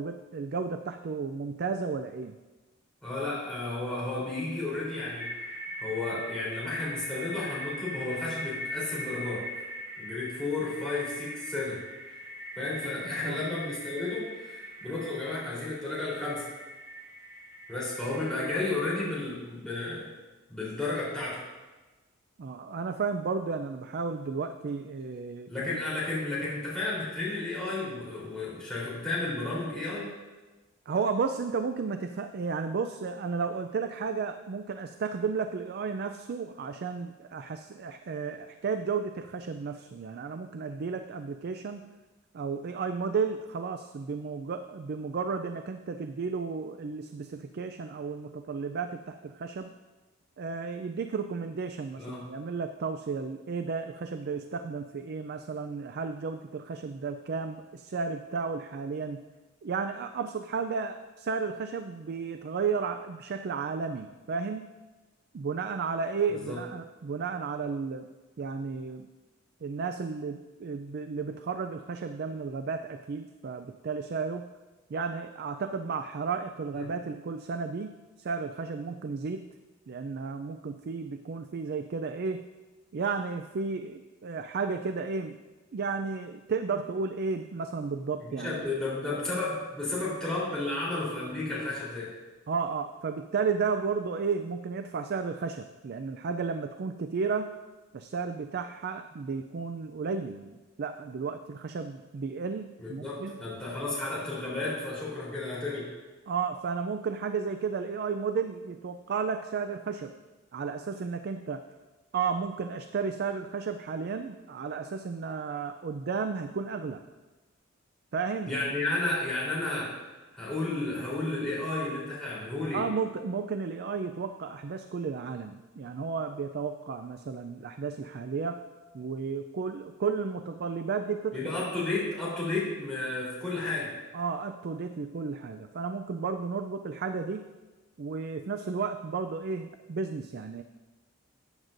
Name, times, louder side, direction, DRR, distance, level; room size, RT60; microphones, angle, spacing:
voice 1, 0.0-2.4 13.2-13.4 22.4-25.8 30.9-41.8 42.3-49.7 50.4-59.2 59.6-64.7 65.3-68.1 68.4-69.1 69.6-74.5 74.9-79.5 79.9-82.4 82.9-85.4 85.7-88.6 92.5-97.5 97.9-103.4 106.3-110.1 110.5-111.6 112.1-117.0 118.1-118.6 122.7-128.6 128.9-131.4 134.1-137.5 138.0-140.6, right 5 dB, 50° right, 8 dB, 0.4 m, -33 dB
voice 2, 3.0-5.3 5.8-9.4 10.0-11.8 12.1-12.2 12.6-16.4 17.7-20.0 20.5-21.4 25.5-30.1 52.0-52.2 66.4-66.6 76.7-76.9 88.2-92.1 102.8-105.9 118.5-120.0 120.3-122.8 131.3-133.9, left 2 dB, 5° left, -9 dB, 3.6 m, -32 dB
sound 1, 4.7-19.0, equal, 85° right, 2.2 m, -41 dB
14.0 x 8.9 x 2.6 m, 1.2 s
head